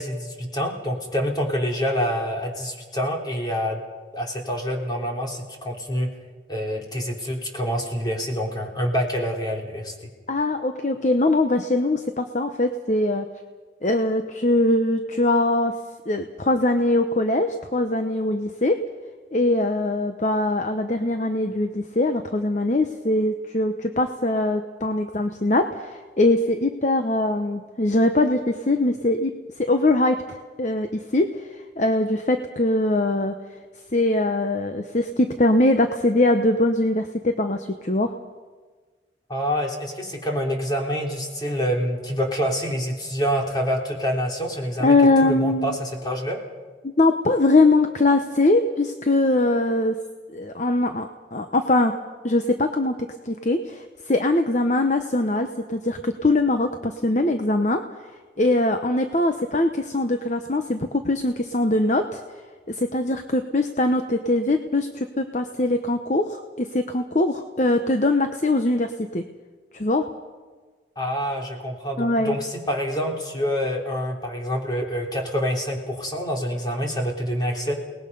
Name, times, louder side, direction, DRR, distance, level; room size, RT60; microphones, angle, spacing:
voice 1, 0.0-3.8 4.1-6.1 6.5-9.9 39.3-44.9 45.2-46.4 70.9-77.8, equal, 20° left, 0 dB, 3.3 m, -26 dB
voice 2, 10.3-13.3 13.8-15.7 16.1-18.8 19.3-25.9 26.2-29.3 29.6-33.4 33.9-38.1 44.8-45.8 46.8-50.0 50.3-51.9 52.2-53.0 53.2-57.8 58.4-62.2 62.7-69.2 69.7-70.1 72.0-72.4, left 2 dB, 40° left, 7 dB, 0.9 m, -22 dB
29.0 x 19.5 x 5.5 m, 1.4 s
head